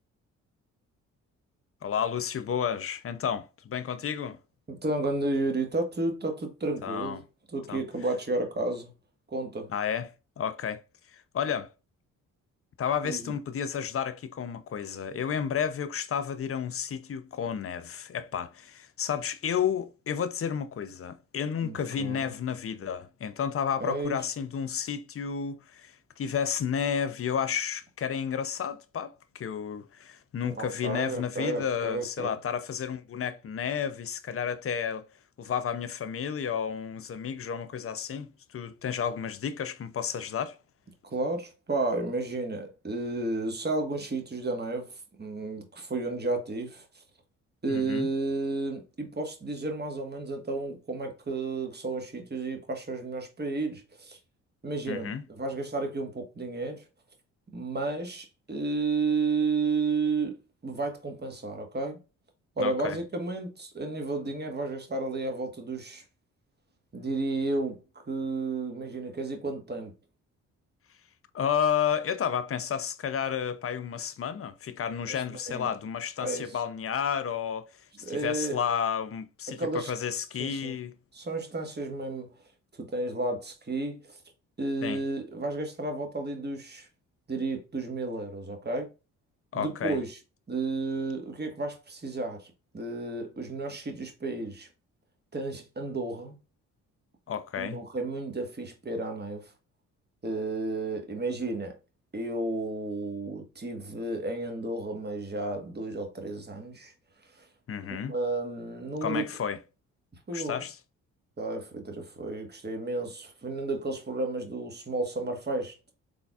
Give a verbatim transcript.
Olá, Lúcio, boas. Então, tudo bem contigo? Então, ganda Yuri, está tudo, tá tudo tranquilo. Então, Estou aqui então. acabado de chegar a casa. Conta. Ah, é? Ok. Olha, estava a ver se tu me Diz-me. podias ajudar aqui com uma coisa. Eu em breve eu gostava de ir a um sítio com neve. Epá, sabes, eu eu vou dizer uma coisa. Eu nunca vi Uhum. neve na vida. Então estava à procura Eis, assim de um sítio que tivesse neve e eu acho que era engraçado, pá, porque eu nunca ok, vi neve na ok, ok, vida. ok. Sei lá, estar a fazer um boneco de neve e se calhar até levava a minha família ou uns amigos ou uma coisa assim. Tu tens algumas dicas que me possas dar? Claro, pá, imagina. Uh, sei alguns sítios da neve, hum, que foi onde já estive. Uhum. Eh, e posso dizer mais ou menos então como é que são os sítios e quais são os melhores para ir. Imagina, Uhum. vais gastar aqui um pouco de dinheiro, mas eh, vai-te compensar, ok? Ora, Ok. basicamente, a nível de dinheiro, vais gastar ali à volta dos, diria eu que, imagina, queres ir quanto tempo? Ah, eu estava a pensar se calhar eh, pá, aí uma semana, ficar no Uma género, sei lá, semaninha. de uma É estância isso. balnear ou se tivesse É, lá um sítio para fazer aquelas, sim, sim, ski. são instâncias mesmo que tu tens lá de ski. Sim, Eh, vais gastar à volta ali dos, diria que dos mil euros, ok? ok. Depois, de, o que é que vais precisar? De, os melhores sítios para ir. Tens Andorra. Ok. Andorra é muito fixe para ir à neve. Eh, imagina, eu estive em Andorra, mas já há dois ou três anos. Uhum. Hum, num Como é que daqueles, foi? fui bom. Gostaste? Ah, foi, foi, gostei imenso. Foi num daqueles programas do Small Summer Fest.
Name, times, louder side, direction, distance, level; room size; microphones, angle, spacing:
voice 1, 1.8-4.4 6.8-7.2 7.7-7.8 9.7-10.8 11.1-11.7 12.8-35.0 35.4-40.6 47.7-48.1 54.9-55.2 62.6-63.0 71.3-77.7 78.0-80.9 84.8-85.0 89.5-90.0 97.3-97.8 107.7-108.1 109.0-109.6 110.3-110.8, left 8 dB, 40° left, 0.5 m, -31 dB
voice 2, 4.7-7.2 7.5-8.9 9.3-9.7 13.0-13.3 21.6-22.3 23.8-24.3 30.4-32.3 41.0-47.0 47.6-54.2 54.6-56.8 57.5-62.0 62.6-66.0 66.9-67.8 68.1-69.9 75.3-75.7 76.2-76.6 78.0-78.6 79.5-79.9 80.4-80.8 81.1-82.3 82.8-84.2 84.6-86.9 87.3-88.9 89.5-90.2 90.5-94.7 95.3-96.4 97.6-99.5 100.2-101.8 102.1-106.9 107.4-107.5 107.9-109.2 110.3-110.7 111.4-115.7, right 3 dB, 30° right, 1.4 m, -32 dB
3.8 x 3.4 x 2.3 m
supercardioid pair, 50°, 35 cm